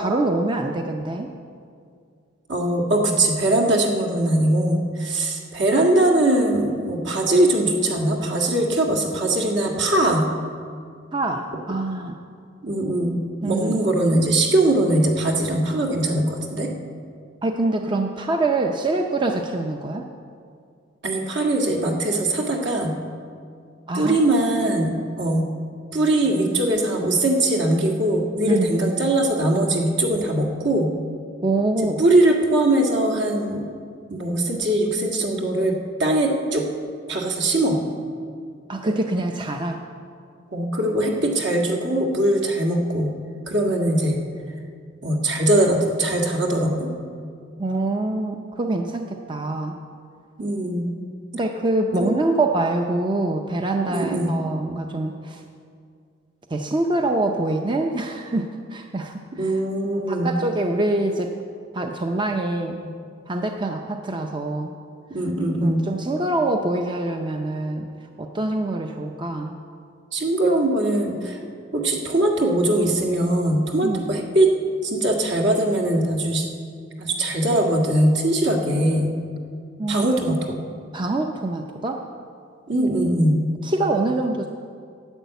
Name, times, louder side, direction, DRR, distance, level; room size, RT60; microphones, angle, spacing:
voice 1, 0.0-1.3 11.1-12.2 13.4-13.8 17.4-20.1 23.9-24.2 28.5-28.7 31.4-32.0 38.7-39.8 47.6-49.8 51.3-55.4 56.5-61.3 61.7-62.8 63.3-64.7 65.6-67.9 68.2-69.5 73.8-74.0 79.8-80.1 80.9-82.0 83.6-84.5, right 2 dB, 25° right, 3 dB, 0.6 m, -25 dB
voice 2, 2.5-10.3 12.6-16.7 21.0-22.9 23.9-25.5 25.9-30.9 32.0-33.7 34.1-35.7 36.0-36.6 37.1-37.8 40.5-43.1 43.5-44.2 45.0-46.9 50.4-50.9 51.9-52.1 53.9-54.3 59.3-60.3 62.8-62.9 65.1-65.8 70.1-71.4 71.7-74.5 74.8-76.5 77.0-79.1 79.9-80.6 82.7-83.4, right 1 dB, 65° right, 1 dB, 1.9 m, -21 dB
11.0 x 9.3 x 8.1 m, 2.3 s
head